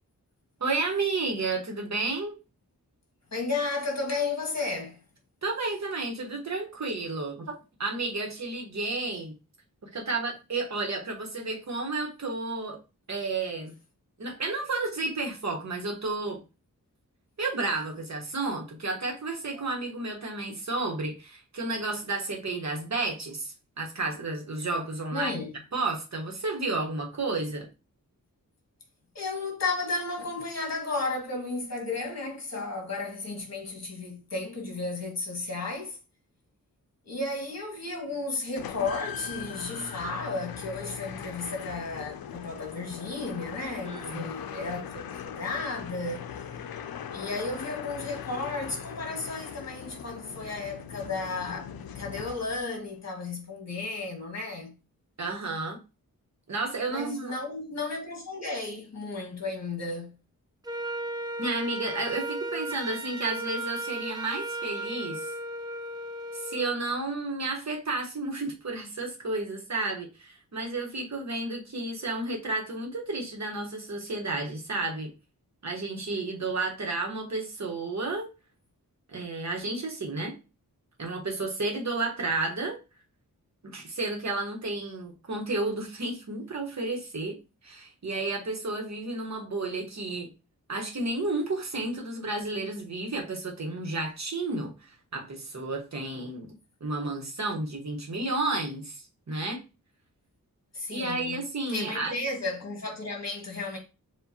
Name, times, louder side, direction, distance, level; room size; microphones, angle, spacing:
voice 1, 0.6-2.4 5.4-7.5 7.8-9.3 9.8-12.8 13.1-13.7 14.2-16.4 17.4-25.4 25.7-27.7 43.8-44.3 55.2-55.8 56.5-57.3 61.4-65.3 66.3-75.1 75.6-78.3 79.1-80.3 81.0-82.8 83.6-87.4 87.6-90.3 90.7-96.5 96.8-99.6 100.9-102.1, right 3 dB, 50° right, 1.2 m, -32 dB
voice 2, 3.3-5.0 25.1-25.6 29.2-36.0 37.0-46.3 47.1-54.7 56.9-60.1 100.7-103.8, left 3 dB, 50° left, 1.8 m, -33 dB
sound 1, 38.5-52.8, left 8 dB, 90° left, 0.5 m, -40 dB
Wind instrument woodwind instrument, 60.6-66.7, right 1 dB, 10° right, 0.6 m, -35 dB
7.1 x 2.5 x 2.8 m
wide cardioid pair, 90°, 35 cm